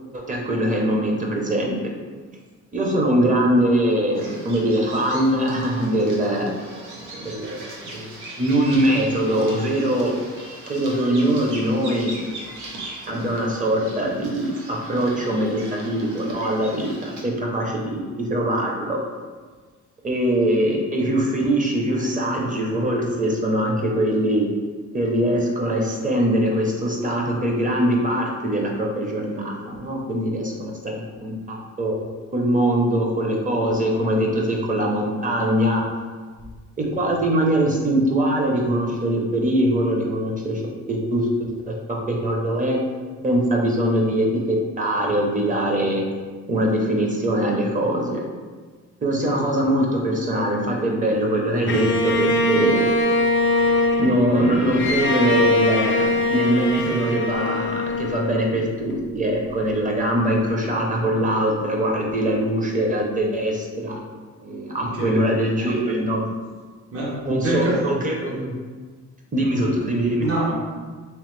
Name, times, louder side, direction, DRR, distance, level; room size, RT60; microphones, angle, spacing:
voice 1, 0.1-1.8 2.7-6.5 7.2-7.7 7.9-10.1 10.7-12.1 13.1-19.0 20.0-24.5 24.9-32.0 32.3-35.8 36.8-40.6 40.9-41.3 41.7-42.8 43.2-46.0 46.5-48.2 49.0-52.8 54.0-64.0 64.4-66.3 67.2-68.5 69.3-70.3, right 1 dB, 25° right, -1 dB, 0.9 m, -22 dB
Bird vocalization bird call bird song, 4.1-17.2, right 1 dB, 80° right, 1.0 m, -39 dB
voice 2, 6.9-7.3 53.8-53.9 64.9-65.3 66.9-67.9 69.5-69.6 70.2-70.7, right 2 dB, 50° right, -4 dB, 1.1 m, -26 dB
Bowed string instrument, 51.7-58.9, left 2 dB, 40° left, 0.5 m, -22 dB
3.4 x 3.2 x 3.2 m, 1.4 s
cardioid pair, 90°, 30 cm